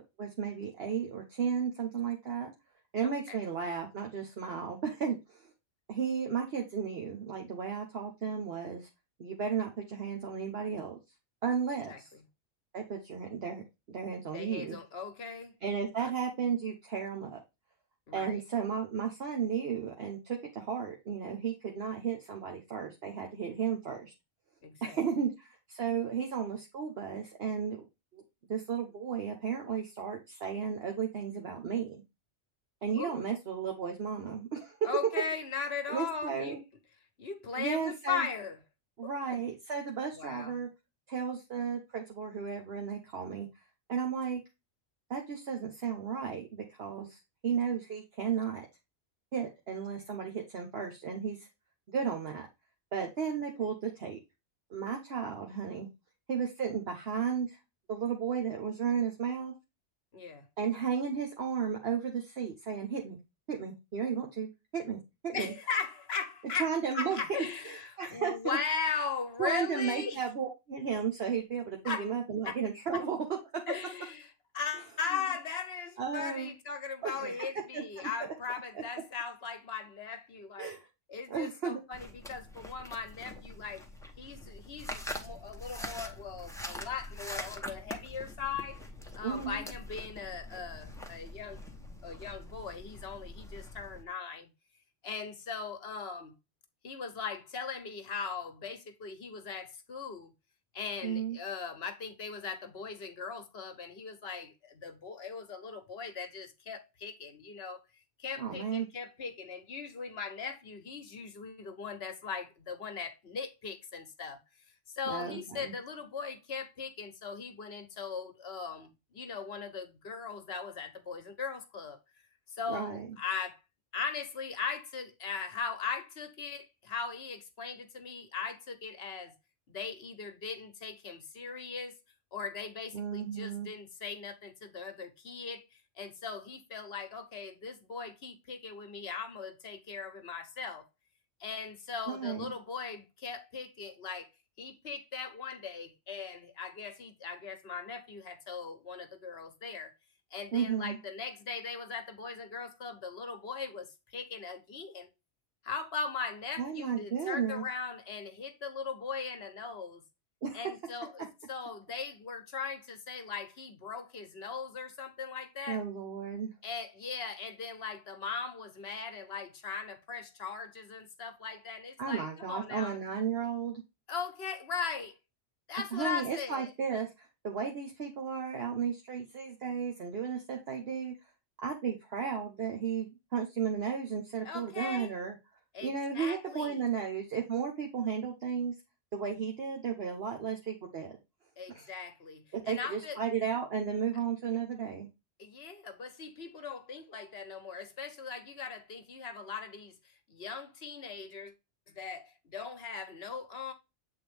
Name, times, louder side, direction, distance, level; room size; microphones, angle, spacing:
voice 1, 0.0-2.5 2.9-5.4 5.9-8.9 9.2-11.0 11.4-12.1 12.7-13.6 13.9-14.8 15.6-17.4 18.1-24.1 24.8-27.8 28.1-28.2 28.5-32.0 32.8-34.8 35.9-36.6 37.6-38.3 39.0-40.7 41.1-43.5 43.9-44.4 45.1-48.7 49.3-51.5 51.9-52.5 52.9-54.2 54.7-55.9 56.3-57.6 57.9-59.5 60.6-63.2 63.5-65.5 66.6-67.2 67.7-68.6 69.4-73.2 73.5-73.6 76.0-76.5 77.0-77.4 77.7-78.3 80.6-80.8 81.3-81.8 89.2-89.6 101.0-101.4 108.4-108.9 115.1-115.7 122.7-123.1 132.9-133.7 142.1-142.5 150.5-151.0 156.6-157.6 160.4-160.6 165.7-166.5 172.0-173.8 175.9-181.1 181.6-185.4 185.8-188.7 189.1-191.1 191.7-191.9 192.7-195.1, right 7 dB, 60° right, 1.2 m, -34 dB
voice 2, 3.0-3.4 11.8-12.2 14.3-15.5 16.0-16.1 18.1-18.4 24.6-25.0 32.9-33.2 34.8-36.6 37.2-38.6 39.0-39.4 40.1-40.6 60.1-60.5 65.3-70.2 71.8-72.1 72.4-72.6 72.9-73.0 73.7-74.3 74.5-80.7 81.1-83.8 84.2-88.8 89.1-94.5 95.0-96.3 96.8-100.3 100.7-107.8 108.2-114.4 114.9-122.0 122.5-123.6 123.9-129.3 129.7-132.0 132.3-135.6 136.0-140.9 141.4-144.3 144.6-149.9 150.3-155.1 155.6-160.0 160.5-165.8 166.6-173.0 174.1-175.2 175.7-176.7 184.4-185.1 185.7-186.8 191.6-193.2 195.4-199.9 200.3-201.5 201.9-203.7, left 5 dB, 65° left, 1.2 m, -39 dB
sound 1, 81.9-94.0, left 1 dB, 5° left, 0.8 m, -44 dB
7.7 x 3.8 x 3.4 m
omnidirectional pair, 1.2 m